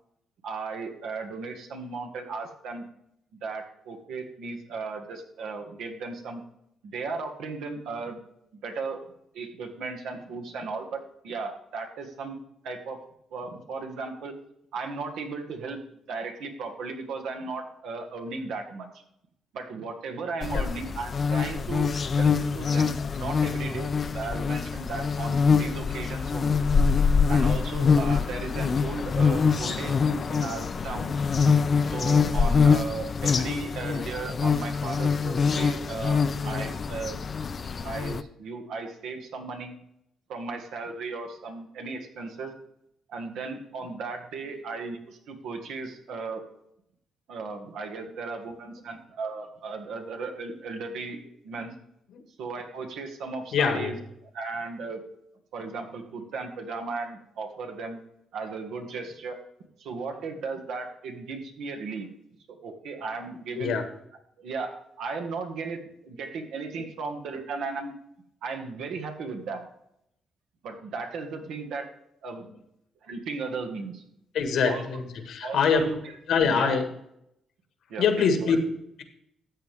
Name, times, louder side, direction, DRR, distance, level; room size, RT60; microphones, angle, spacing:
voice 1, 0.4-2.9 3.4-6.4 6.8-8.2 8.5-9.0 9.3-12.4 12.6-13.0 13.3-14.4 14.7-15.8 16.1-19.0 19.5-26.6 27.3-31.2 31.8-37.3 37.8-39.7 40.3-42.5 43.1-46.4 47.3-51.7 52.4-54.0 54.3-55.0 55.5-58.0 58.3-59.4 59.8-62.1 62.5-63.8 64.4-68.0 68.4-69.6 70.6-71.9 72.2-72.5 73.0-74.0 74.6-74.9 75.4-76.8 77.9-78.6, right 4 dB, 80° right, 4 dB, 1.8 m, -36 dB
sound 1, 20.4-38.2, left 5 dB, 40° left, 0.5 m, -24 dB
voice 2, 53.5-53.9 63.5-63.8 66.8-66.9 74.3-75.9 76.3-76.9 78.0-78.6, left 6 dB, 75° left, 7 dB, 1.6 m, -24 dB
13.5 x 7.9 x 3.6 m, 0.76 s
cardioid pair, 90°, 0 cm